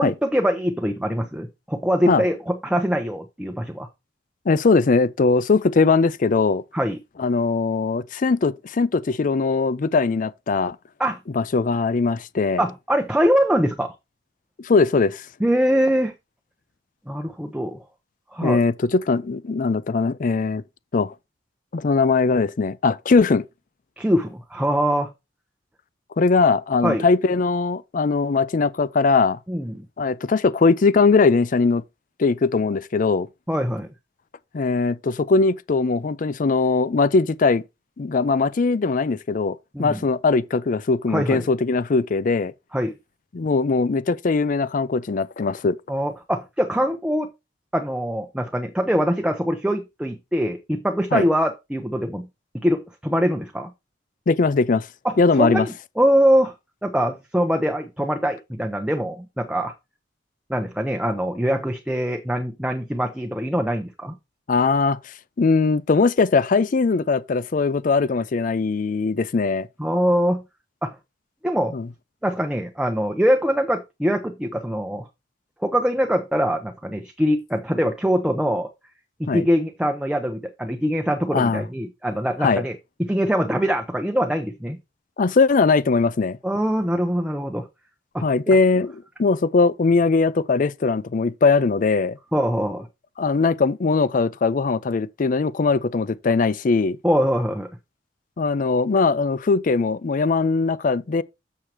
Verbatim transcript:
はい。言っとけばいいとかいうのあります？ここは絶あ、対ほ話せないよっていう場所は。え、そうですね。えっと、すごく定番ですけど、はい。あのー、千と、千と千尋の舞台になったあ、場所がありまして、あ、あれ台湾なんですか？そうです、そうです。へえ、なるほど。はえっと、ちょっとな、なんだったかな。えっと、その名前がですね、あ、きゅうふん。い。きゅうふん。はこれが、ああ。の、はい。台北の、あの、街中から、うん。あえっと、確か小いちじかんぐらい電車に乗っていくと思うんですけど、はいはい。えっと、そこに行くと、もう本当にその街自体が、まあ街でもないんですけど、まあそうん。のある一角がすごくもうはいはい。幻想的な風景で、はい。もう、もうめちゃくちゃ有名な観光地になってます。ああ、じゃあ観光、あの、なんですかね。例えば私がそこにひょいっと行って、一泊したいはい。わっていうことでも行ける、泊まれるんですか？できます、できます。あ、宿もそんなに、あります。おー、なんか、その場で、あ、泊まりたいみたいなんでも、なんか、なんですかね、あの、予約して何、何日待ちとかいうのはないんですか？ああ、うーんと、もしかしたらハイシーズンとかだったらそういうことはあるかもしれないですね。あー、あ、でも、うん。なんですかね、あの、予約がなかっ予約っていうか、その、他がいなかったら、なんですかね、仕切り、あ、例えば京都の一はい。元さんの宿みたい、あの、一元さんのところみたいあに、あの、な、あ、はい。なんですかね、一元さんはダメだとかいうのはないんですね。あ、そういうのはないと思いますね。ああ、なるほど、なるほど。あ、はい。な、で、もうそこはお土産屋とかレストランとかもいっぱいあるので、はいはい、あ、何か物を買うとかご飯を食べるっていうのにも困ることも絶対ないし、はいはいはい。あの、まあ、あの風景も、もう山の中で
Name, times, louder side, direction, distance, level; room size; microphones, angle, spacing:
voice 1, 0.0-3.9 6.7-7.0 11.0-11.2 12.6-13.9 15.4-16.1 17.1-17.8 18.3-18.6 24.0-25.1 26.8-27.1 29.5-29.8 33.5-33.9 39.7-40.0 41.1-41.5 42.7-42.9 45.9-47.3 47.7-52.3 52.5-53.7 55.0-56.5 56.8-59.7 60.5-64.2 69.8-70.4 70.8-70.9 71.4-71.8 72.2-75.1 75.6-78.7 79.2-84.8 86.4-87.7 88.1-88.3 92.3-92.9 97.0-97.7, equal, 5° right, 0.8 m, -23 dB
voice 2, 4.5-6.6 7.2-10.8 11.3-12.6 14.6-15.3 18.4-20.6 20.9-21.1 21.7-23.4 26.2-29.4 30.0-31.8 32.2-33.3 34.5-37.6 38.0-42.5 43.3-45.8 51.1-51.3 54.3-54.9 55.2-55.7 64.5-69.7 71.7-71.9 79.3-79.4 81.3-81.6 82.4-82.6 85.2-86.4 88.2-92.2 93.2-97.0 98.4-101.2, left 4 dB, 45° left, 0.4 m, -20 dB
7.2 x 6.5 x 4.5 m
head